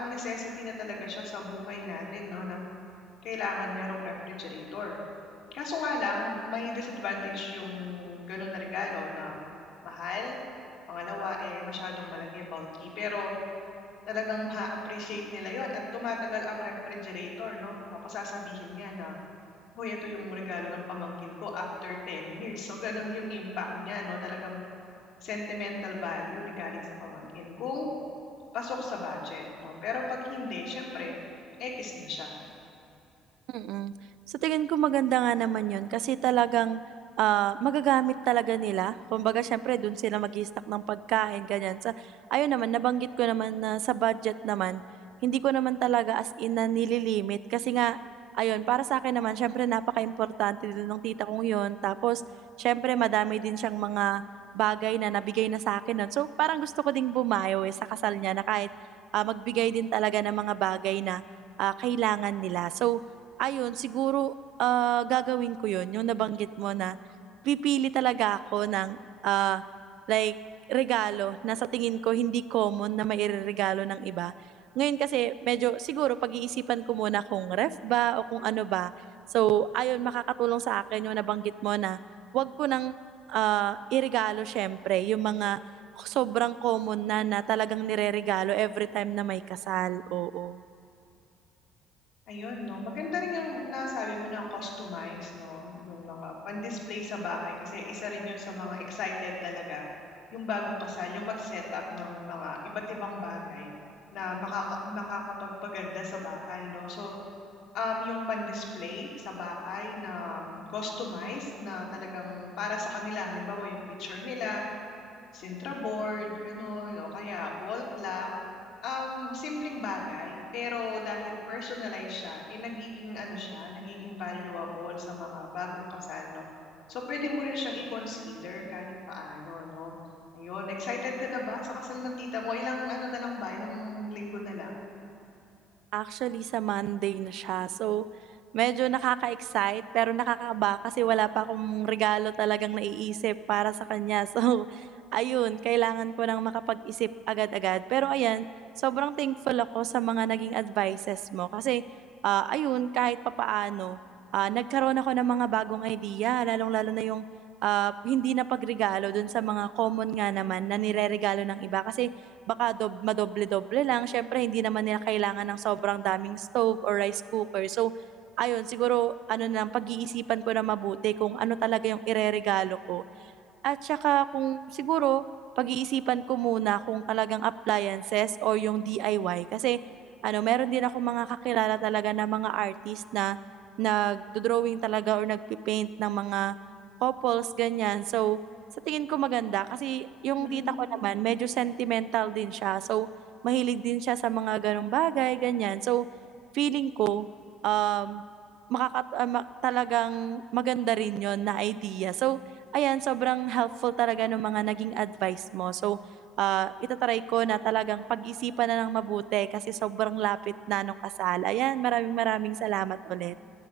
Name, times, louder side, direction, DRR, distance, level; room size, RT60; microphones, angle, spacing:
voice 1, 0.0-2.6 3.2-4.9 5.5-9.4 9.8-10.4 10.9-13.3 14.1-17.8 18.0-19.2 19.7-24.6 25.2-27.9 28.5-31.1 31.6-32.3 92.3-99.8 100.3-103.7 104.1-107.1 107.7-114.6 115.3-118.3 118.8-126.4 126.9-129.9 130.3-134.7 190.3-190.7, left 3 dB, 60° left, -2 dB, 2.9 m, -36 dB
voice 2, 33.5-33.9 34.3-36.8 37.2-44.8 45.2-48.0 48.3-52.2 52.6-54.2 54.5-58.7 59.1-61.2 61.6-63.0 63.4-64.3 64.6-67.0 67.4-69.0 69.2-69.6 70.1-70.4 70.7-74.3 74.8-78.9 79.3-82.0 82.3-83.0 83.3-85.6 86.0-90.6 135.9-138.1 138.5-148.4 148.8-151.8 152.2-154.0 154.3-157.2 157.6-162.1 162.5-167.9 168.4-173.0 173.6-175.2 175.6-179.8 180.2-183.4 183.8-186.6 187.0-188.4 188.9-193.1 193.4-196.1 196.5-197.3 197.6-198.2 198.7-202.4 202.7-206.0 206.4-206.7 207.0-213.3, right 13 dB, 75° right, 17 dB, 0.3 m, -28 dB
11.5 x 8.4 x 9.1 m, 2.8 s
cardioid pair, 145°, 0 cm